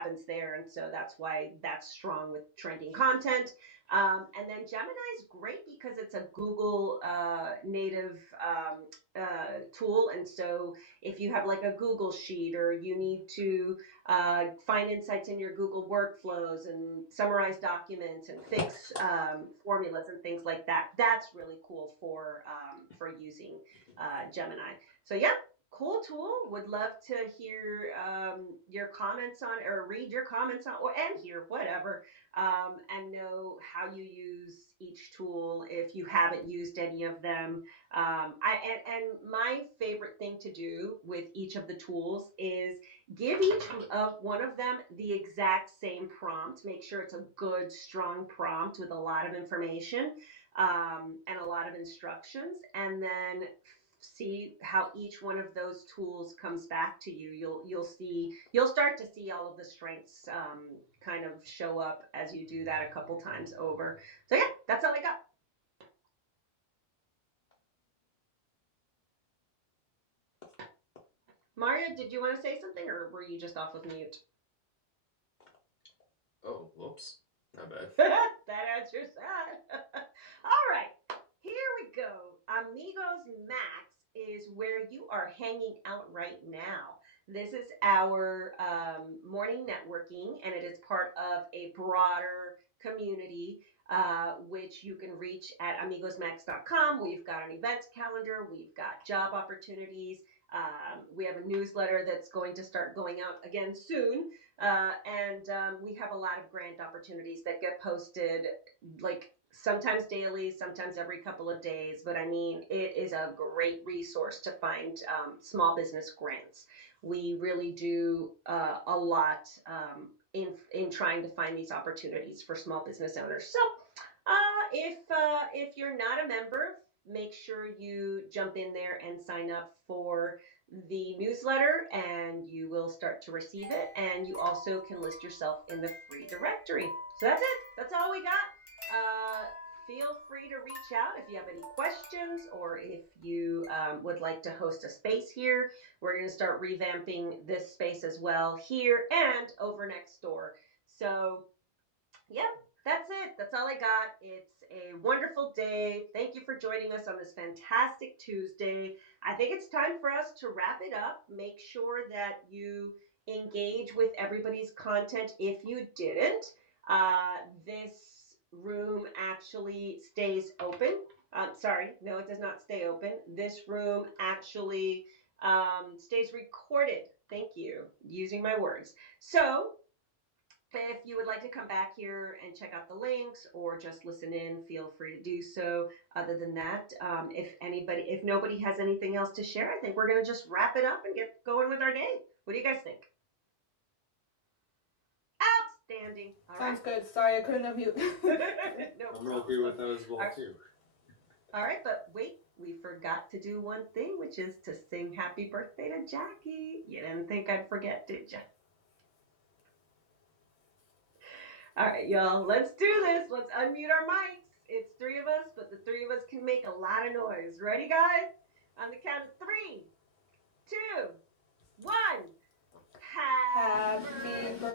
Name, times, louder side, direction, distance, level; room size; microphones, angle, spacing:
voice 1, 0.0-8.9 9.1-18.6 19.0-24.8 25.1-25.4 25.7-34.6 34.8-53.7 54.0-65.2 71.6-74.1 78.0-81.2 81.4-83.8 84.1-86.9 87.3-92.5 92.8-93.6 93.9-100.2 100.5-104.3 104.6-108.5 108.8-109.2 109.5-120.1 120.3-126.7 127.1-129.6 129.9-136.9 137.2-138.5 138.9-139.5 139.9-150.5 151.0-151.4 152.3-152.5 152.9-154.4 154.7-162.9 163.3-166.5 166.8-168.2 168.5-171.0 171.3-175.0 175.4-177.0 177.3-179.7 180.7-192.2 192.5-193.0 195.4-196.8 198.3-199.7 200.2-200.3 201.5-202.3 202.6-208.4 211.2-214.4 214.7-218.3 218.8-219.8 220.7-221.1 221.8-222.3 223.0-224.5, right 4 dB, 60° right, 0.7 m, -33 dB
voice 2, 18.4-18.9 23.9-24.0 76.4-77.1 77.5-78.0 198.7-198.8 199.1-200.7 223.7-224.7, left 5 dB, 50° left, 0.6 m, -38 dB
sound 1, 133.6-142.7 143.2-143.3 143.6-143.8, left 1 dB, 15° left, 0.7 m, -46 dB
voice 3, 196.6-198.4 223.5-224.7, left 5 dB, 70° left, 1.0 m, -31 dB
2.1 x 2.0 x 3.4 m
omnidirectional pair, 1.2 m